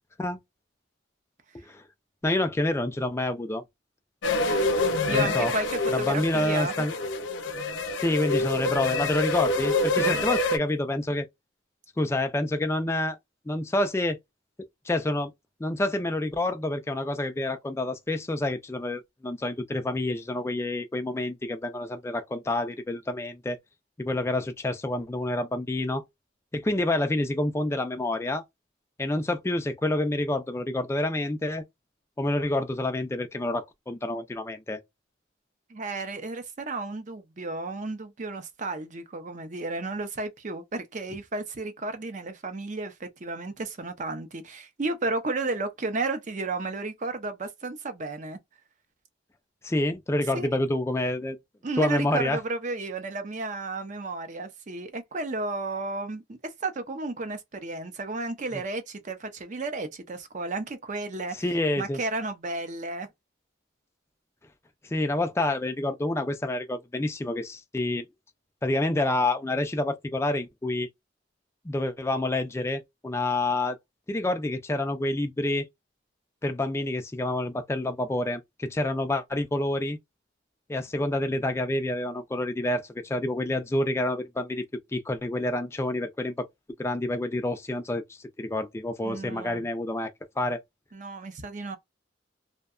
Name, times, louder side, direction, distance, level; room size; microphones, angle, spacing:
voice 1, 2.2-3.6 5.1-5.5 5.9-6.9 8.0-11.3 12.0-13.2 13.5-14.2 14.9-15.3 15.6-23.6 24.0-26.0 26.5-28.4 29.0-31.6 32.2-34.8 49.6-51.4 51.8-52.4 61.4-62.0 64.8-68.1 68.6-70.9 71.6-73.8 74.1-75.7 76.4-80.0 80.7-84.6 84.9-86.5 86.8-90.6, left 1 dB, 15° left, 0.3 m, -28 dB
sound 1, 4.2-10.6, left 2 dB, 75° left, 0.6 m, -26 dB
voice 2, 5.1-6.7 10.1-10.4 35.7-48.4 50.3-50.6 51.6-61.4 61.8-63.1 89.0-89.6 90.9-91.8, right 3 dB, 40° right, 0.5 m, -33 dB
2.7 x 2.1 x 2.4 m
head